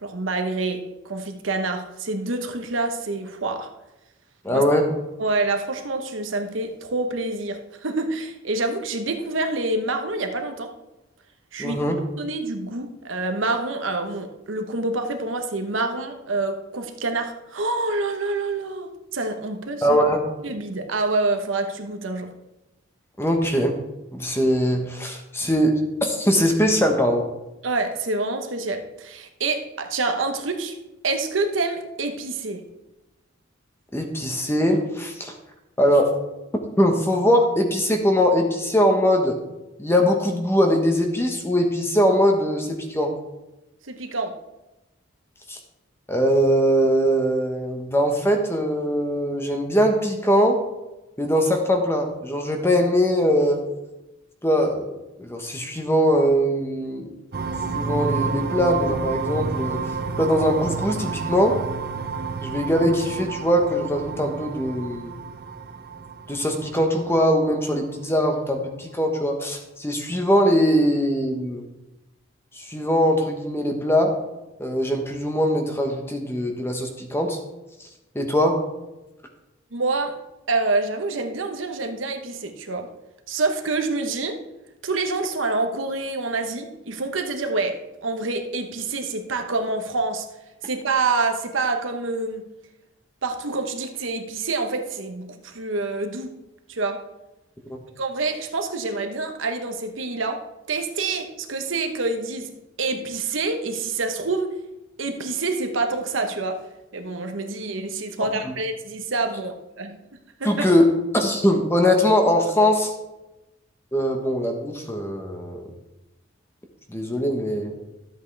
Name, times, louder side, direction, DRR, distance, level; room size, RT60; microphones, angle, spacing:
voice 1, 0.0-3.7 4.5-4.6 5.2-10.7 11.5-20.0 20.4-22.3 27.6-30.8 31.0-32.6 43.8-44.4 79.7-80.2 80.5-82.9 83.3-84.4 84.8-90.3 90.6-92.5 93.2-96.3 96.7-97.0 98.0-102.5 102.8-104.5 105.0-106.6 106.9-110.0 110.4-110.5, right 3 dB, 90° right, 6 dB, 1.1 m, -27 dB
voice 2, 4.4-4.9 11.6-12.0 19.8-20.3 23.2-23.8 24.1-27.3 33.9-35.3 35.8-36.1 36.8-39.4 39.8-43.1 45.5-45.6 46.1-50.6 51.2-53.6 54.4-57.1 57.7-59.8 60.2-61.6 62.4-65.1 66.3-71.7 72.5-74.2 74.6-77.4 78.1-78.6 108.2-108.5 110.4-110.8 111.1-112.9 113.9-115.6 116.9-117.7, equal, 15° left, 3 dB, 1.2 m, -21 dB
sound 1, 57.3-67.8, right 5 dB, 50° right, 0.6 m, -30 dB
13.0 x 8.0 x 3.4 m, 1.0 s
head